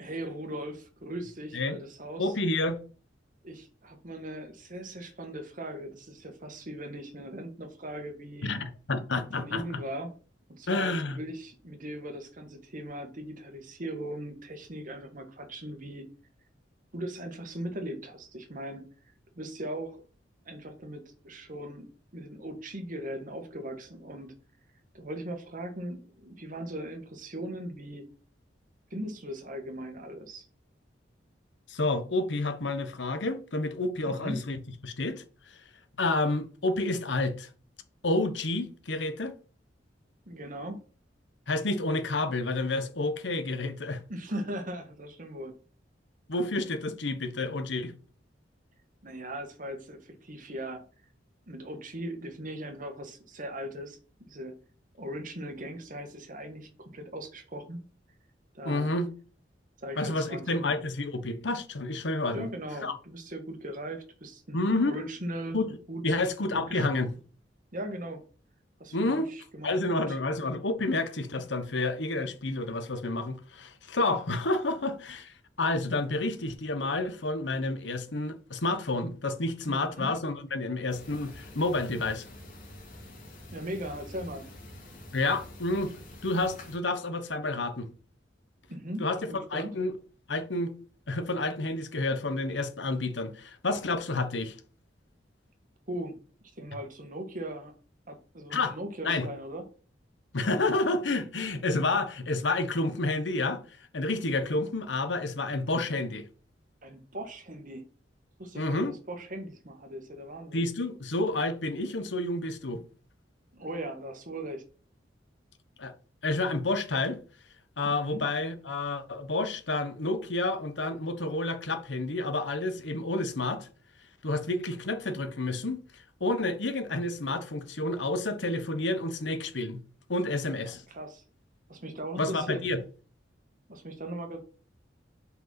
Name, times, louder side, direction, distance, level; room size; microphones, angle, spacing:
voice 1, 0.0-2.3 3.4-8.5 9.4-10.1 10.6-16.0 16.9-18.8 19.3-20.0 20.4-24.3 24.9-28.1 28.9-30.5 34.1-34.4 40.3-40.8 44.1-45.5 49.0-50.8 51.5-54.6 55.0-57.8 58.5-58.9 59.8-60.7 62.3-65.6 65.9-66.2 66.5-66.9 67.7-68.2 68.8-70.2 79.7-80.1 83.5-84.5 88.7-89.0 89.3-89.7 95.9-96.1 96.6-97.7 98.1-99.6 106.8-107.8 108.4-110.6 113.5-114.6 117.8-118.2 130.6-131.2 131.7-132.6 133.7-134.4, right 1 dB, 45° right, 1.6 m, -39 dB
voice 2, 2.2-2.8 8.4-9.6 10.7-11.2 31.7-35.6 36.0-37.5 38.0-39.3 41.5-44.0 46.3-47.9 58.6-59.1 60.0-62.5 62.8-62.9 64.5-65.0 65.5-65.7 66.0-67.1 68.9-69.3 69.6-82.3 85.1-85.9 86.2-87.9 89.0-89.9 90.3-90.7 91.1-94.6 98.5-98.8 99.0-99.3 100.3-103.6 103.9-106.3 108.5-108.9 110.5-112.8 115.8-115.9 116.2-117.2 117.8-123.7 124.2-129.8 130.1-130.8 132.2-132.8, left 2 dB, 70° left, 1.1 m, -29 dB
sound 1, 80.9-86.8, left 1 dB, 50° left, 2.4 m, -47 dB
5.6 x 5.0 x 5.9 m
head